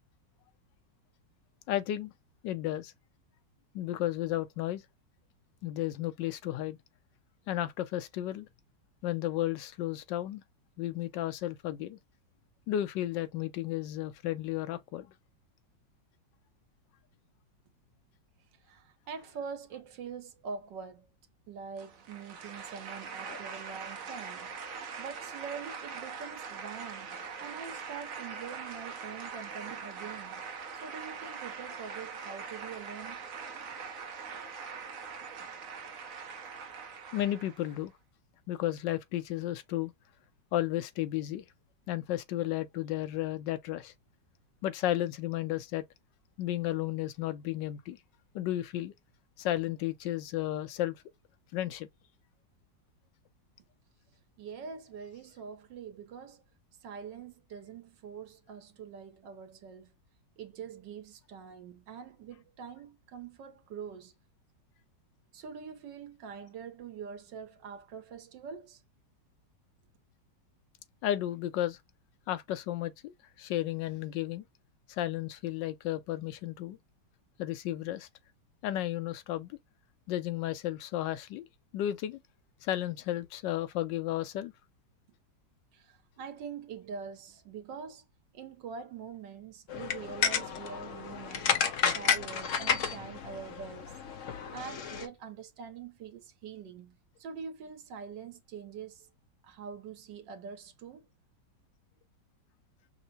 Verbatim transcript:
I think it does because without noise, there is no place to hide. And after festival, when the world slows down, we meet ourselves again. Do you feel that meeting is uh, friendly or awkward? At first, it feels awkward, like meeting someone after a long time. But slowly it becomes warm, and I start enjoying my own company again. So, do you think people forget how to be alone? Many people do because life teaches us to always stay busy, and festival add to their uh, that rush. But silence reminds us that being alone is not being empty. Do you feel silence teaches uh, self friendship? Yes, very softly, because silence doesn't force us to like ourselves. It just gives time, and with time, comfort grows. So, do you feel kinder to yourself after festivals? I do because after so much sharing and giving, silence feel like a permission to receive rest, and I, you know, stop judging myself so harshly. Do you think silence helps uh, forgive ourselves? I think it does because in quiet moments we realize we are human, tired, and trying our best, and that understanding feels healing. So, do you feel silence changes how to see others too?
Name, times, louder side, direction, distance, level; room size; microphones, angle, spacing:
voice 1, 1.7-2.1 2.4-2.9 3.7-4.8 5.6-6.8 7.5-8.5 9.0-10.4 10.8-12.0 12.7-15.1 23.3-23.4 37.1-37.9 38.5-39.9 40.5-41.4 41.9-43.9 44.6-45.8 46.4-48.0 48.3-48.9 49.4-51.0 51.5-51.9 71.0-71.8 72.3-74.4 74.9-76.8 77.4-78.1 78.6-79.6 80.1-81.5 81.7-82.2 82.6-84.5, left 13 dB, 80° left, 1.3 m, -33 dB
voice 2, 18.6-21.1 21.5-24.6 25.0-30.4 30.8-33.2 54.4-56.4 56.8-59.9 60.4-64.1 65.3-68.8 85.7-88.0 88.3-91.7 91.9-94.0 94.5-99.1 99.4-101.1, right 6 dB, 80° right, 1.5 m, -44 dB
sound 1, 21.8-37.8, right 6 dB, 60° right, 0.9 m, -42 dB
sound 2, 89.7-95.1, left 7 dB, 60° left, 0.8 m, -31 dB
5.6 x 2.1 x 2.7 m
omnidirectional pair, 1.9 m